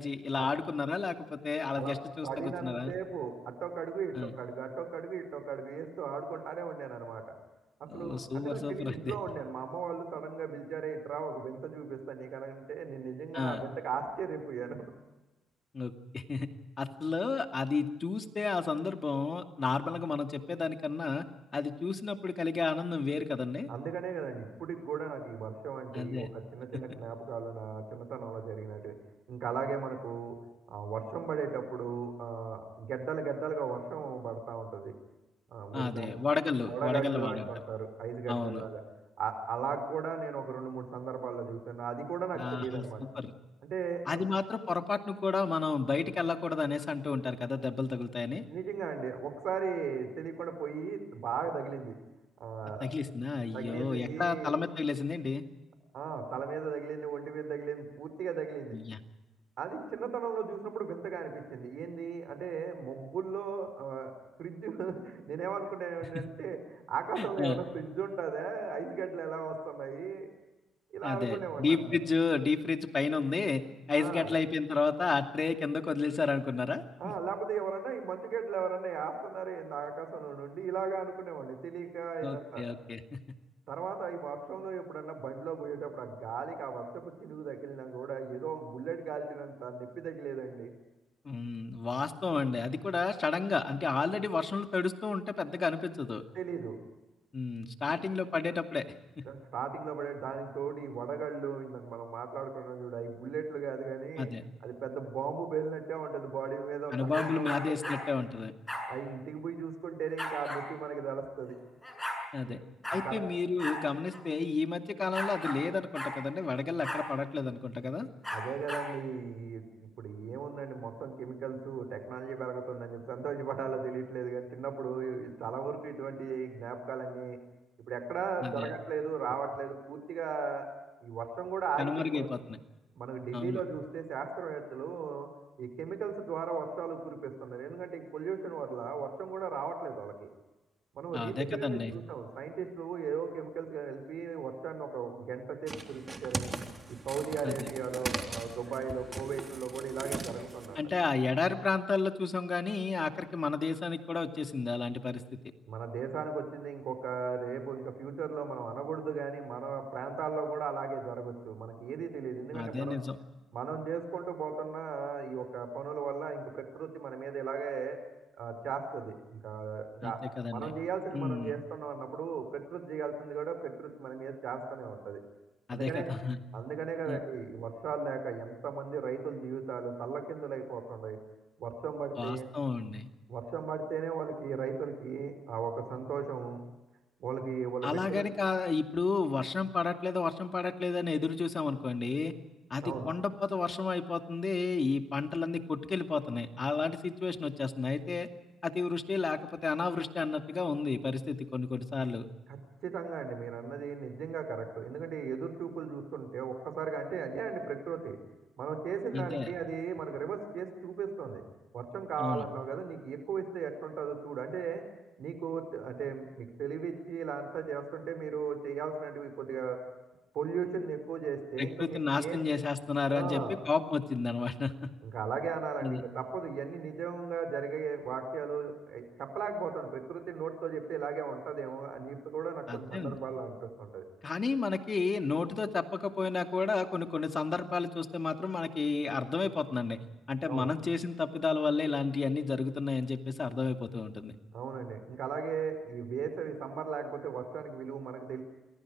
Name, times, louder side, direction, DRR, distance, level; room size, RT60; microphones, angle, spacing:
voice 1, 0.0-2.9 4.2-4.4 7.9-9.1 13.3-13.6 15.7-16.5 16.8-21.3 21.5-23.7 25.9-26.3 26.7-26.8 35.7-37.5 38.3-38.6 42.4-43.3 44.1-48.4 52.8-55.4 58.7-59.0 66.1-66.3 67.2-67.6 71.0-73.6 73.9-77.1 82.2-83.2 91.2-96.2 97.3-98.8 99.2-99.3 104.2-104.4 106.9-108.5 112.3-112.6 112.9-118.1 128.4-128.7 131.8-132.6 133.3-133.6 141.1-141.9 147.4-147.6 150.8-155.4 162.5-163.2 170.0-170.7 171.1-171.6 175.7-176.4 177.1-177.2 182.2-183.1 187.8-192.4 192.7-198.3 198.6-202.2 209.1-209.5 212.2-212.4 221.6-224.9 225.8-226.0 232.7-233.2 234.2-240.0 240.3-244.3, left 4 dB, 35° left, 5 dB, 2.4 m, -32 dB
voice 2, 2.2-7.3 7.8-14.8 23.7-28.9 29.3-30.4 30.7-34.9 35.5-36.1 36.7-38.8 39.2-43.0 43.6-44.2 48.5-51.9 52.4-52.9 53.5-54.5 55.9-58.8 59.6-64.1 64.4-70.3 70.9-72.0 73.9-74.3 77.0-82.7 83.7-90.7 96.3-96.8 99.2-104.3 104.6-107.6 108.9-111.5 112.4-112.6 112.9-113.2 118.3-127.4 127.9-130.7 131.0-132.3 132.9-135.3 135.6-140.3 140.9-146.5 147.0-150.8 155.7-163.1 163.5-168.0 168.4-170.2 170.5-175.2 175.7-176.1 176.5-181.2 181.6-182.5 183.3-186.6 187.2-188.2 192.8-193.1 202.5-208.2 208.6-211.4 211.7-214.8 215.2-219.8 220.3-222.4 223.1-223.6 225.0-234.0 240.5-240.7 244.5-248.4, right 6 dB, 70° right, 8 dB, 5.0 m, -37 dB
sound 1, 107.1-108.0 108.7-108.9 110.2-110.7 111.5-111.6 111.8-112.2 112.8-113.0 113.6-113.8 114.1-114.2 115.1-115.6 115.9-116.2 116.8-117.1 118.2-118.9, left 1 dB, 10° left, 7.7 m, -36 dB
sound 2, 145.7-150.8, right 3 dB, 25° right, 3.5 m, -40 dB
29.0 x 22.5 x 5.0 m, 1.0 s
cardioid pair, 90°, 0 cm